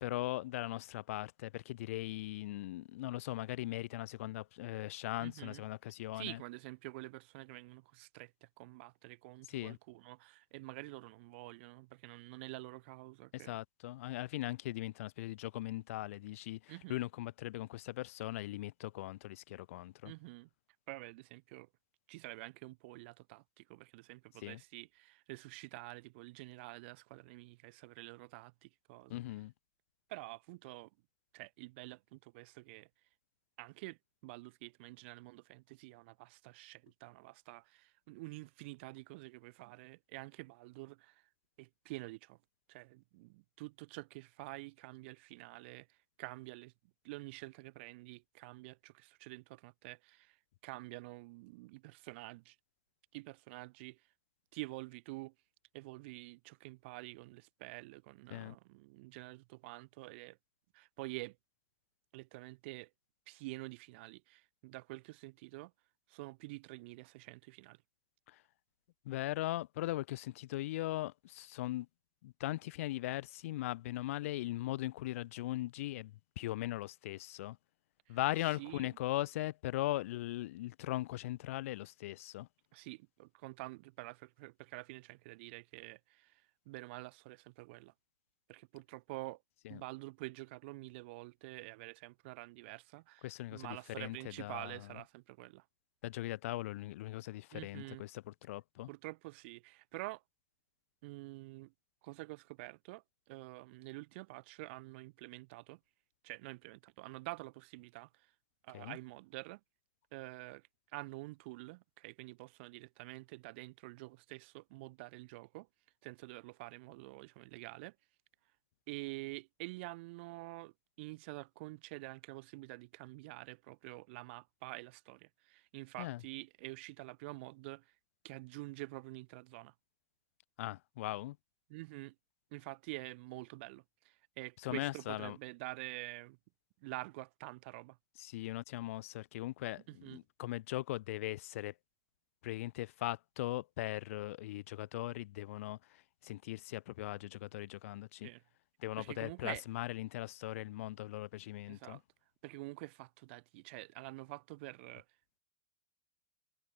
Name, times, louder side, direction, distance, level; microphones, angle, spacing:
voice 1, 0.0-6.4 9.5-9.8 13.3-20.1 24.4-24.6 29.1-29.5 58.3-58.5 68.3-68.4 69.0-71.9 72.2-77.6 78.1-82.5 89.6-89.8 93.2-94.8 96.0-98.9 108.7-109.0 126.0-126.2 130.6-131.4 134.6-135.4 138.2-141.7 142.4-148.3 148.8-152.0, left 16 dB, 70° left, 0.8 m, -39 dB
voice 2, 5.2-5.6 6.1-13.6 16.7-17.0 20.0-20.5 20.9-21.7 22.1-29.2 30.1-30.9 31.3-32.9 33.6-41.2 41.6-42.4 42.7-46.7 47.0-50.4 50.6-52.6 53.1-54.0 54.5-55.3 55.7-60.4 60.7-61.4 62.1-62.9 63.3-65.7 66.1-67.8 78.1-78.2 78.6-78.9 82.7-87.9 88.5-89.4 89.7-95.6 97.5-98.0 98.9-100.2 101.0-101.7 102.0-105.8 106.2-108.3 108.6-109.6 110.1-115.7 116.0-117.9 118.9-127.9 128.2-129.7 131.7-132.1 132.5-136.4 136.8-138.0 139.9-140.2 148.2-148.4 149.0-149.6 151.7-152.0 152.4-155.0, right 23 dB, 50° right, 0.9 m, -48 dB
supercardioid pair, 170°, 8 cm